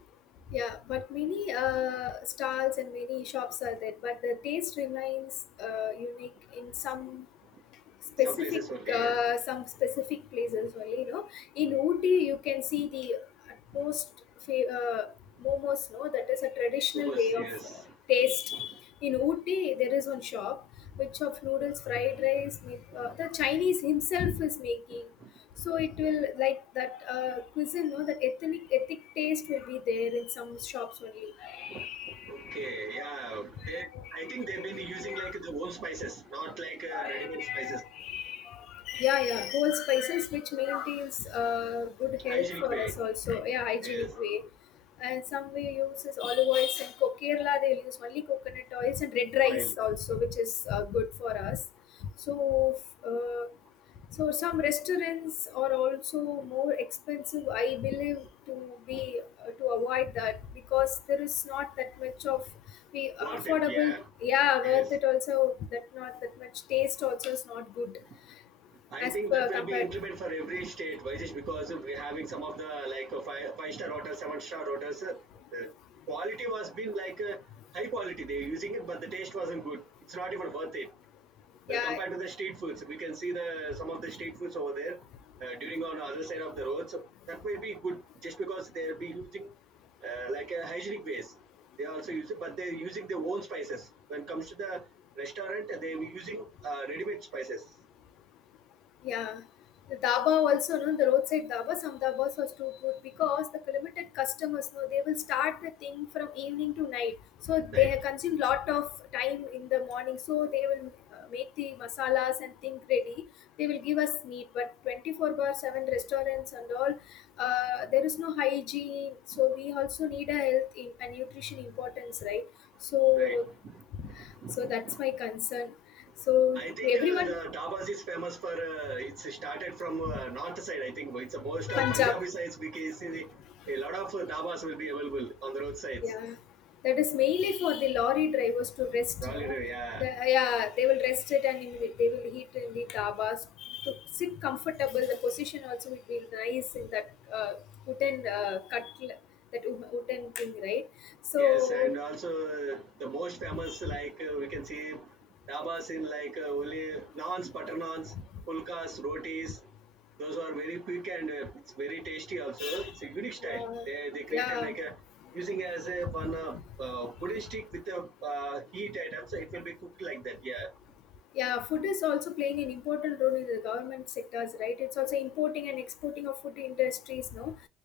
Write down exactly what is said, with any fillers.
Yeah, but many uh, stalls and many shops are there, but the taste remains uh, unique in some Some specific places only, yeah. uh, some specific places only. You know, in Ooty you can see the utmost fa- uh, momos. No, that is a traditional way Momos, of yes. taste. In Ooty, there is one shop which of noodles, fried rice. make- Uh, the Chinese himself is making. So it will like that uh, cuisine. No, that ethnic ethnic taste will be there in some shops only. Okay, yeah. They, I think they've been using like the own spices, not like uh, ready-made spices. Yeah, yeah, whole spices which maintains uh, good health Hygienic for us way. also. Yeah, hygienic Yes. way. And some way uses olive oils and co- Kerala they'll use only coconut oils and red rice Oil. also, which is uh, good for us. So, uh, so some restaurants are also more expensive. I believe to be uh, to avoid that because there is not that much of we uh, Worth it, affordable. yeah. Yeah, worth Yes. it also. That not that much taste also is not good I as think that per will be compared. implemented for every state. Why is because we're having some of the like uh, five five star hotels, seven star hotels. Uh, the quality was been like uh, high quality. They're using it, but the taste wasn't good. It's not even worth it. Well, Yeah, compared to the street foods, we can see the some of the street foods over there uh, during on the other side of the road. So that may be good just because they'll be using uh, like a hygienic ways. They also use it, but they're using their own spices. When it comes to the restaurant, they're using uh, ready-made spices. yeah. The dhaba also, no, the roadside dhaba, some dhabas was too good because the limited customers, no, they will start the thing from evening to night. So they Right. have consumed lot of time in the morning. So they will uh, make the masalas and thing ready. They will give us meat. But twenty-four bar seven restaurants and all, uh, there is no hygiene. So we also need a health in, and nutrition importance, right? Right. So so that's my concern. So I think uh, everyone. the Dabas is famous for uh, it's started from uh, north side. I think it's a most of Punjab. Punjabi sides we can see the, a lot of uh, Dabas will be available on the roadsides. Yeah, that is mainly for the lorry drivers to rest. No, Probably, the, yeah. yeah, they will rest it and in, they will eat in the dhabas to sit comfortable. The position also will be nice in that uh, wooden uh, cutl that wo- wooden thing, right? Yes, and So also uh, the most famous like uh, we can see Dabas in like uh, only naans, butter naans, pulkas, rotis. Those are very quick and uh, it's very tasty also. It's a unique style. uh, They they created yeah, like a using as a one uh, uh, wooden stick with a uh, heat item, so it will be cooked like that. Yeah, yeah, food is also playing an important role in the government sectors, right? It's also importing and exporting of food industries, no?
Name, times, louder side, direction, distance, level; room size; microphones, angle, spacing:
voice 1, 0.5-5.3 5.6-7.3 8.2-13.2 13.7-14.0 14.5-15.1 15.4-17.5 18.1-18.7 19.0-20.6 21.0-25.1 25.6-32.2 32.5-32.7 33.0-33.1 33.6-34.1 34.6-35.3 36.9-44.4 45.0-51.6 52.3-52.8 53.0-53.5 54.2-60.3 60.7-62.4 62.9-67.9 69.0-69.9 81.7-82.0 99.0-99.4 100.0-107.1 107.5-113.1 113.6-117.0 117.4-122.4 122.9-123.5 124.6-125.7 126.3-127.4 131.7-132.2 136.0-136.4 136.8-139.6 140.0-147.1 147.3-147.6 147.9-149.2 149.6-150.8 151.3-152.0 153.7-154.0 162.6-162.9 163.4-163.9 164.3-164.7 166.2-166.3 171.4-174.0 174.3-177.5, left 10 dB, 50° left, 0.4 m, -30 dB
voice 2, 8.2-9.2 12.7-12.8 16.9-18.0 22.9-23.2 25.2-25.3 31.6-37.8 42.2-42.9 43.8-44.2 49.4-49.7 56.4-56.5 58.9-59.0 63.2-64.0 64.6-64.9 68.9-75.2 75.5-75.7 76.1-81.0 81.7-85.0 85.4-87.0 87.3-89.5 90.0-91.4 91.8-94.9 95.1-97.7 107.7-107.9 119.3-119.4 123.2-123.4 123.6-125.0 126.5-133.4 133.7-136.0 139.2-140.2 151.4-155.2 155.5-158.2 158.5-159.7 160.2-165.0 165.3-170.7, right 3 dB, 60° right, 1.4 m, -37 dB
3.4 x 2.5 x 3.0 m
cardioid pair, 180°, 0 cm